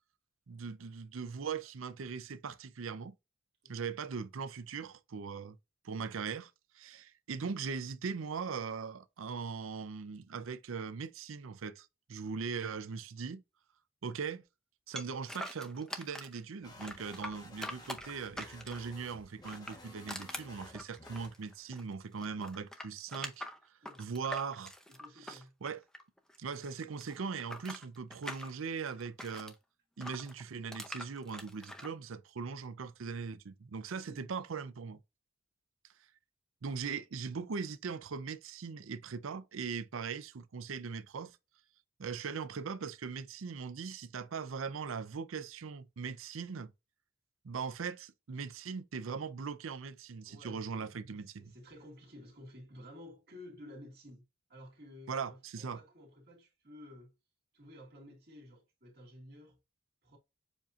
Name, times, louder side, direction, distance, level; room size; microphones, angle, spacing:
voice 1, 0.5-3.1 3.7-5.6 5.8-13.4 14.0-14.4 14.9-23.4 24.0-24.7 25.2-25.8 26.4-29.6 30.0-35.0 36.6-41.4 42.0-46.7 47.4-51.5 55.1-55.8, right 5 dB, 85° right, 0.5 m, -40 dB
voice 2, 3.6-3.9 23.8-24.4 24.9-25.6 33.9-34.3 50.2-57.2 57.5-59.6 60.0-60.2, left 1 dB, 50° right, 2.0 m, -53 dB
sound 1, 15.0-16.4 16.8-18.9 19.4-21.9 22.2-26.4 26.6-29.5 30.0-31.9, left 1 dB, 5° left, 0.6 m, -44 dB
sound 2, 16.6-21.8, left 1 dB, 20° left, 1.1 m, -54 dB
7.2 x 2.8 x 2.4 m
head